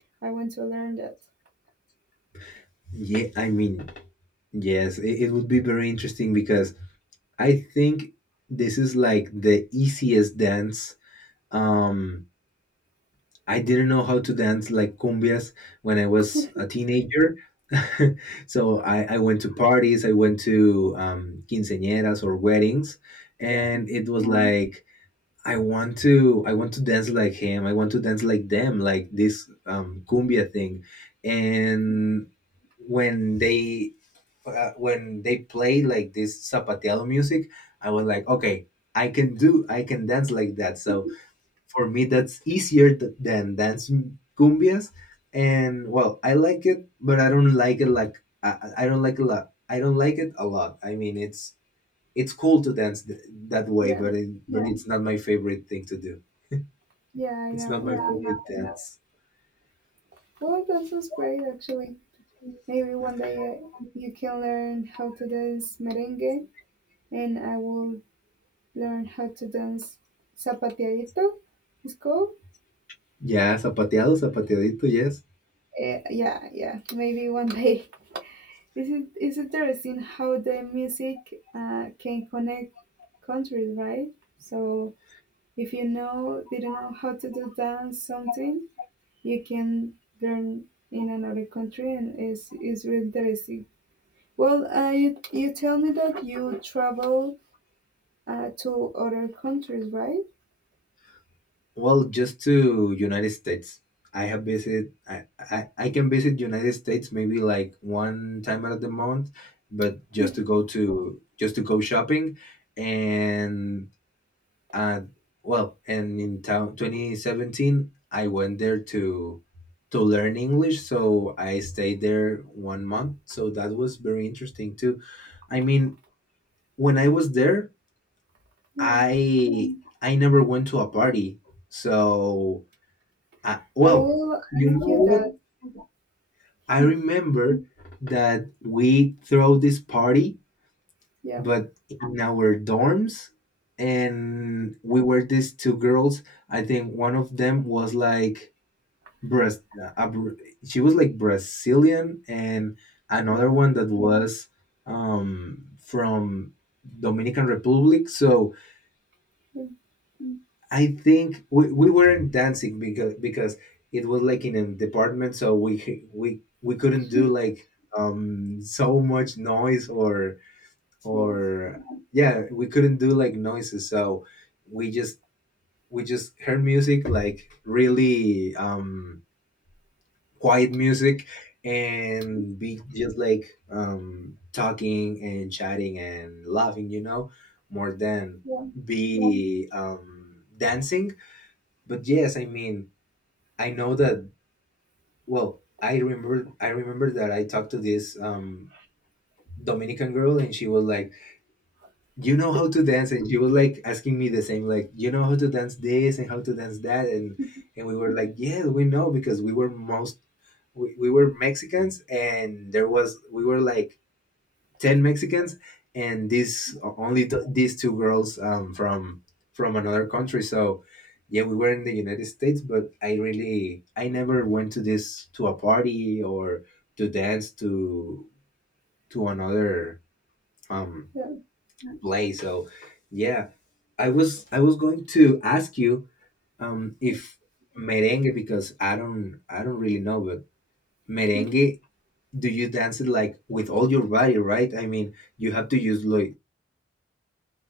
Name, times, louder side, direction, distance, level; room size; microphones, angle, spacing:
voice 1, 0.2-1.1 16.3-16.5 23.5-23.8 31.9-32.0 40.9-41.0 53.8-54.1 57.1-58.3 60.4-61.9 62.7-63.7 63.9-66.5 67.1-68.0 68.7-69.9 70.5-71.4 71.8-72.3 75.7-81.2 81.5-82.7 83.3-84.1 84.5-84.9 85.6-88.6 89.2-89.9 90.2-90.6 90.9-93.6 94.4-97.3 98.3-100.3 110.2-110.4 128.8-129.1 133.8-135.3 136.8-136.9 141.2-141.5 153.3-153.6 159.5-159.7 167.1-167.3 171.1-171.4 182.3-182.4 188.4-188.7 198.7-198.8 207.4-207.5 231.1-231.4 237.1-237.2 241.3-241.5, right 2 dB, 55° right, 0.6 m, -28 dB
voice 2, 2.9-4.0 4.5-6.7 7.4-8.1 8.5-10.9 11.5-12.2 13.5-16.4 16.7-24.7 25.4-32.2 32.8-33.9 34.4-38.6 38.9-41.0 41.7-44.9 45.3-48.1 48.4-49.4 49.7-51.5 52.2-56.2 56.5-56.6 57.7-58.9 62.4-62.6 63.4-63.5 65.0-65.1 73.2-75.2 86.7-86.8 88.3-88.4 101.8-103.7 104.1-113.8 114.7-115.1 115.4-119.3 119.9-125.9 126.8-127.7 128.8-131.3 131.7-132.6 133.4-134.0 134.5-135.3 136.7-137.6 138.0-140.3 141.4-141.7 142.0-143.3 143.8-146.2 146.5-148.5 149.2-152.7 153.1-154.4 154.9-155.6 155.9-156.5 156.8-158.5 160.2-160.4 160.7-163.6 163.9-166.4 166.6-167.5 167.9-170.3 171.0-174.2 174.7-175.1 175.9-177.3 177.7-179.1 180.4-187.2 187.7-188.4 188.9-191.1 191.9-192.8 193.6-194.3 195.3-195.5 195.8-198.6 199.6-201.3 202.2-207.3 207.8-210.1 210.8-213.8 214.8-219.1 219.6-220.8 221.3-226.6 227.0-228.2 229.1-229.9 230.7-231.0 231.8-233.5 234.0-236.0 236.6-237.3 237.7-240.4 241.1-241.7 242.3-245.1 245.4-246.3, left 1 dB, 45° left, 1.0 m, -23 dB
2.4 x 2.2 x 2.5 m
head